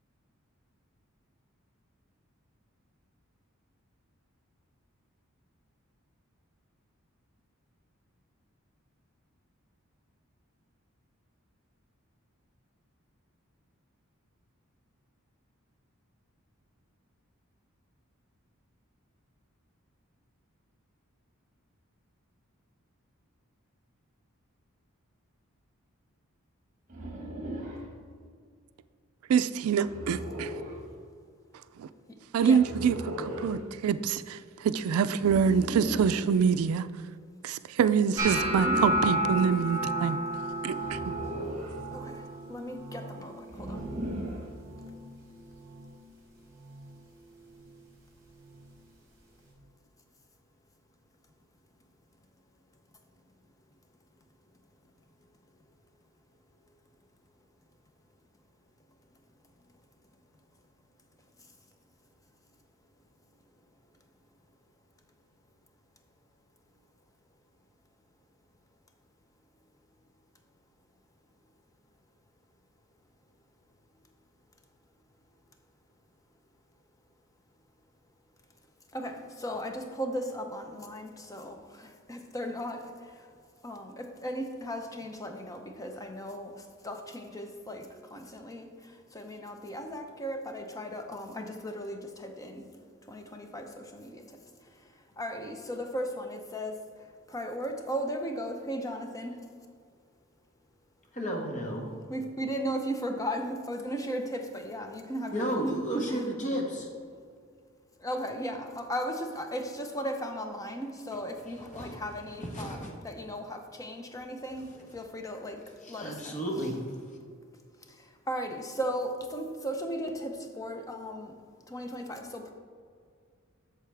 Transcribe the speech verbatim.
Christina, why don't you give a couple of tips that you have learned through social media? Experiences might help people in the meantime. Okay, let me get them real quick. Hold on. Okay, so I just pulled this up online, so if they're not, um, if anything has changed, let me know, because I know stuff changes like constantly, so it may not be as accurate, but I try to, um, I just literally just typed in twenty twenty-five social media tips. Alrighty, so the first one, it says, prioritize, oh, there we go. Hey, Jonathan. Hello, hello. We, we didn't know if you forgot. I was going to share tips, but yeah, you can have your No, we'll share the tips. Okay, yeah, I was just, it's just what I found online, so if you like have any um, that you know have changed or anything, feel free to like let us know. Absolutely. Alrighty, so some social media tips for um, twenty twenty-five. So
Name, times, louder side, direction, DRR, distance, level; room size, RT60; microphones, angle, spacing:
sound 1, 26.9-27.9 29.8-30.8 32.5-33.5 35.2-36.2 38.2-39.2 40.8-41.8 43.5-44.5, right 1 dB, 40° right, 1.3 m, -37 dB
voice 1, 29.3-30.5 31.8-31.9 32.3-36.9 37.4-40.2 40.6-41.0, right 6 dB, 85° right, 14 dB, 0.3 m, -26 dB
sound 2, 38.2-44.3 44.5-45.1 45.4-45.9 46.6-46.8 48.5-48.6, right 1 dB, 15° right, 2.1 m, -32 dB
voice 2, 41.9-43.9 56.6-56.7 61.4-61.5 78.9-83.3 83.6-92.7 93.0-99.5 102.1-106.3 108.0-116.7 117.8-121.3 121.7-122.5, equal, 15° left, 4 dB, 0.7 m, -37 dB
voice 3, 101.1-101.9 105.3-106.9 111.7-112.0 112.4-112.9 115.8-117.0, equal, 35° left, 0 dB, 1.3 m, -33 dB
8.1 x 6.8 x 3.4 m, 2.1 s
head